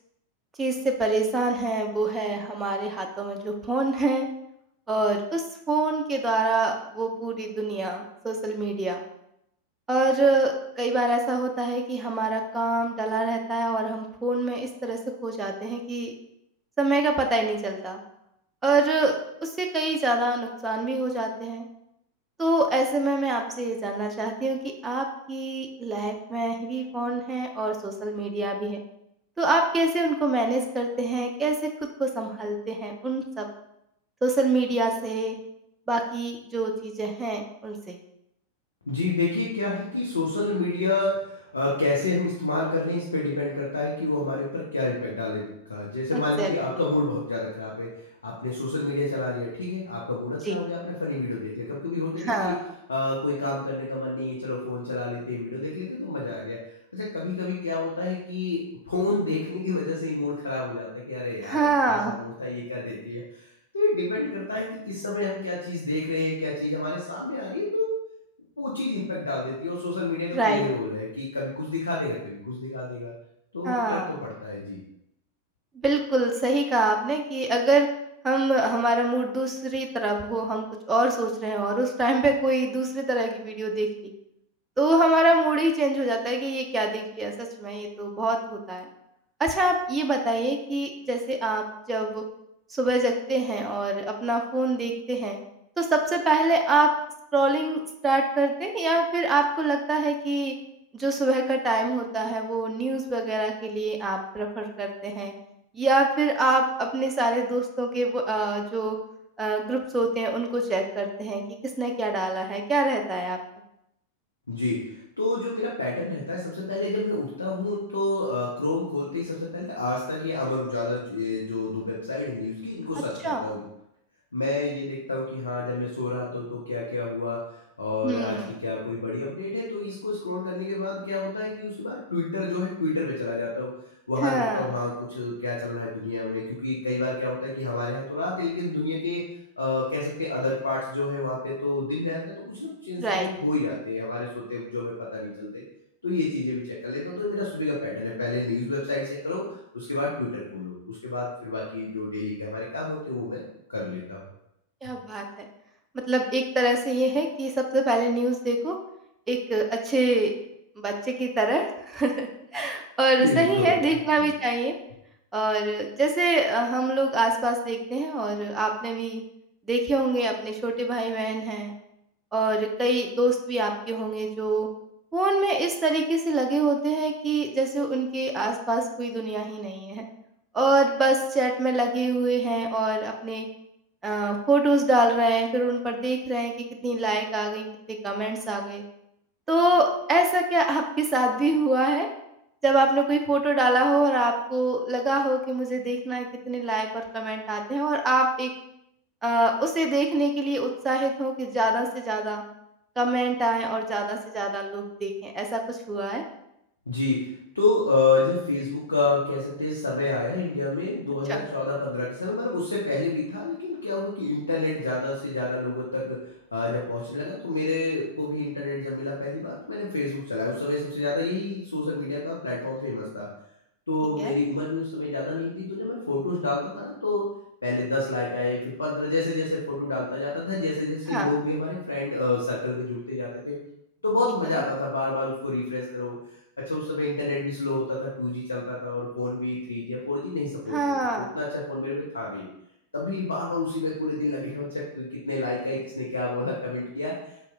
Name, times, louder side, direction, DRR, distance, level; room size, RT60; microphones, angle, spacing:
voice 1, 0.6-4.3 4.9-9.0 9.9-16.1 16.8-18.0 18.6-19.2 19.4-21.7 22.4-28.8 29.4-33.5 34.2-35.4 35.9-38.0 46.1-46.5 50.5-50.6 52.2-52.6 61.4-62.1 70.3-70.6 73.6-74.1 75.8-77.9 78.2-84.1 84.8-88.9 89.4-92.2 92.7-95.4 95.8-96.9 97.3-100.5 100.9-105.3 105.7-109.0 109.4-111.4 111.8-113.4 123.2-123.4 128.0-128.5 134.2-134.7 143.0-143.3 154.8-155.5 155.9-158.8 159.3-160.3 160.8-164.8 165.3-169.2 169.7-171.7 172.3-174.7 175.1-180.0 180.5-183.5 184.0-188.8 189.5-192.1 192.6-198.5 199.2-202.4 203.0-206.2 211.3-211.4 224.2-224.3 231.1-231.3 240.7-241.3, right 2 dB, 15° right, 2 dB, 0.4 m, -25 dB
voice 2, 38.9-52.5 52.9-63.5 63.7-68.0 68.6-73.1 73.5-74.8 114.5-123.6 124.3-133.7 134.1-139.2 139.6-145.6 146.0-153.4 153.7-154.2 163.2-164.3 206.9-223.3 223.9-227.3 227.6-233.6 234.0-236.2 236.6-242.5 242.9-247.1, left 2 dB, 75° left, -2 dB, 0.5 m, -28 dB
4.2 x 2.0 x 3.4 m, 0.79 s
figure-of-eight pair, 90°, 0 cm